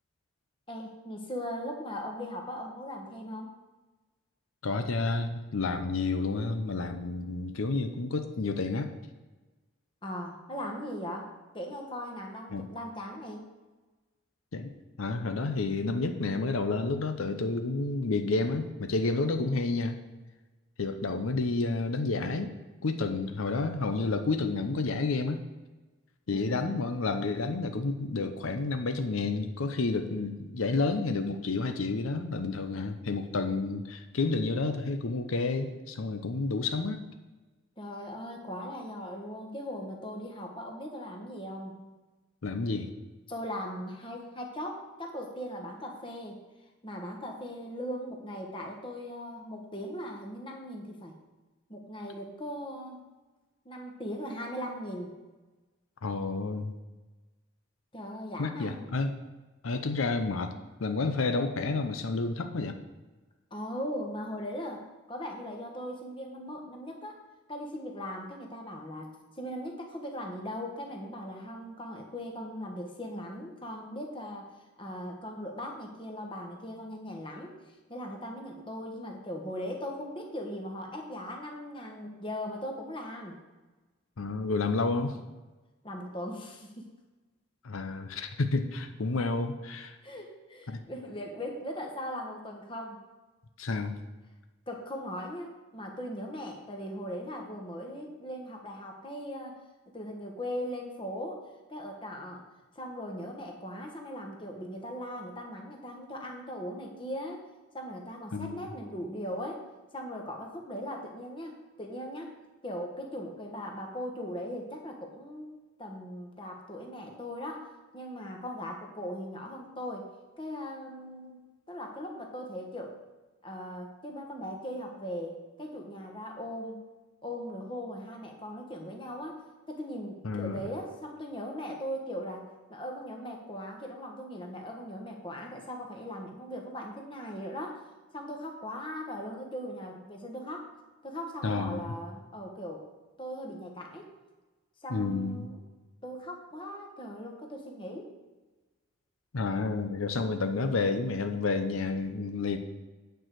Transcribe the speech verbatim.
Ê, ngày xưa lúc mà ông đi học á, ông có làm thêm không? Có chứ, làm nhiều luôn á, mà làm kiểu như cũng có nhiều tiền á. Ờ, nó làm cái gì vậy? Kể nghe coi nào, đang Ừ. đang chán này. Chán. À, hồi đó thì năm nhất nè mới đầu lên, lúc đó tụi tôi cũng ghiền game á, mà chơi game lúc đó cũng hay nha. Thì bắt đầu mới đi ờ, đánh giải cuối tuần, hồi đó hầu như là cuối tuần nào cũng có giải game á. Ừ. Thì đi đánh, mỗi lần đi đánh là cũng được khoảng năm bảy trăm ngàn, có khi được giải lớn thì được một triệu hai triệu gì đó là bình thường à. Thì một tuần kiếm được nhiêu đó tôi thấy cũng ok, xong rồi cũng đủ sống á. Trời ơi, quá là giỏi luôn. Cái hồi mà tôi đi học á, ông biết tôi làm cái gì không? Làm cái gì? Tôi làm hai hai job. Job đầu tiên là bán cà phê. Mà bán cà phê lương một ngày trả cho tôi ờ, một tiếng là hình như năm nghìn thì phải. Một ngày được có năm tiếng là hai mươi lăm nghìn. Ồ, Trời ơi, mắc giảm vậy. à. Ê, ê, tính ra mệt, làm quán phê đâu có khỏe đâu mà sao lương thấp quá vậy? Ừ, mà hồi đấy là có vẻ như là do tôi sinh viên năm một năm nhất á, cái đi xin việc làm, các người ta bảo là sinh viên năm nhất chắc không biết làm gì đâu, các bạn mới bảo là không, con ở quê con làm việc siêng lắm, con biết à, à, con rửa bát này kia, lau bàn này kia, con nhanh nhẹn lắm. Thế là người ta mới nhận tôi, nhưng mà kiểu hồi đấy tôi không biết kiểu gì mà họ ép giá năm ngàn một giờ mà tôi cũng làm. À, rồi làm lâu không? Làm một tuần. À, cũng mau. biết, biết, biết, biết tại sao làm một tuần không? Sao? Cực không nói nhá, mà tôi nhớ mẹ, tại vì hồi đấy là vừa mới lên, lên học đại học, cái ờ, từ thành người quê lên phố, cái ở trọ, xong rồi nhớ mẹ quá, xong rồi làm kiểu bị người ta la, người ta mắng, người ta không cho ăn cho uống này kia, xong rồi người ta còn Ừ. xét nét mình đủ điều ấy. Xong rồi có cái khúc đấy là tự nhiên nhá, tự nhiên nhá, kiểu cái chủ, cái bà bà cô chủ đấy thì chắc là cũng tầm trạc tuổi mẹ tôi đó, nhưng mà con gái của cô thì nhỏ hơn tôi. Cái ờ, tức là cái lúc mà tôi thấy kiểu uh, cái ba con bé kia học về, cái chủ nhà ra ôm ôm rồi hôn, rồi hai mẹ con nói chuyện với nhau á, cái tôi nhìn kiểu đấy á, À, xong tôi nhớ mẹ tôi, kiểu là mẹ ơi con nhớ mẹ quá, kiểu trong lòng tôi nghĩ là mẹ ơi con nhớ mẹ quá, tại sao con phải đi làm những công việc của bạn thế này rồi đó. Xong tôi khóc quá rồi luôn, tôi chui vào nhà vệ sinh tôi khóc. Tôi khóc xong tôi bảo à, là ờ kiểu tôi hơi bị nhạy cảm. Xong ừ. tôi khóc quá trời luôn, có tôi suy nghĩ. À, rồi xong rồi tuần đó về với mẹ, về nhà liền.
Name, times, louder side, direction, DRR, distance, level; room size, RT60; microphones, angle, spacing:
voice 1, 0.7-3.5 10.0-13.4 26.3-26.8 37.8-41.9 43.3-46.4 46.8-51.1 51.7-53.0 53.6-55.1 57.9-58.9 63.5-83.4 85.8-86.9 90.0-93.0 94.7-99.6 99.9-101.4 101.7-102.4 102.7-107.5 107.7-109.6 109.9-112.3 112.6-115.5 115.8-117.7 117.9-120.1 120.4-121.4 121.7-123.0 123.4-126.8 127.2-129.4 129.7-137.8 138.1-140.7 141.0-142.9 143.2-144.1 144.8-145.6 146.0-148.1, equal, 25° left, 1 dB, 1.3 m, -39 dB
voice 2, 4.6-8.9 12.5-12.7 14.5-14.7 15.0-20.0 20.8-22.6 22.8-25.4 26.3-37.0 42.4-42.9 56.0-56.7 58.4-59.1 59.6-60.5 60.8-62.8 84.2-85.2 87.6-90.0 90.7-90.8 93.6-94.0 108.3-108.6 130.2-130.6 141.4-141.8 144.9-145.5 149.3-152.6, left 3 dB, 90° left, 8 dB, 0.7 m, -30 dB
9.0 x 4.7 x 7.6 m, 1.2 s
head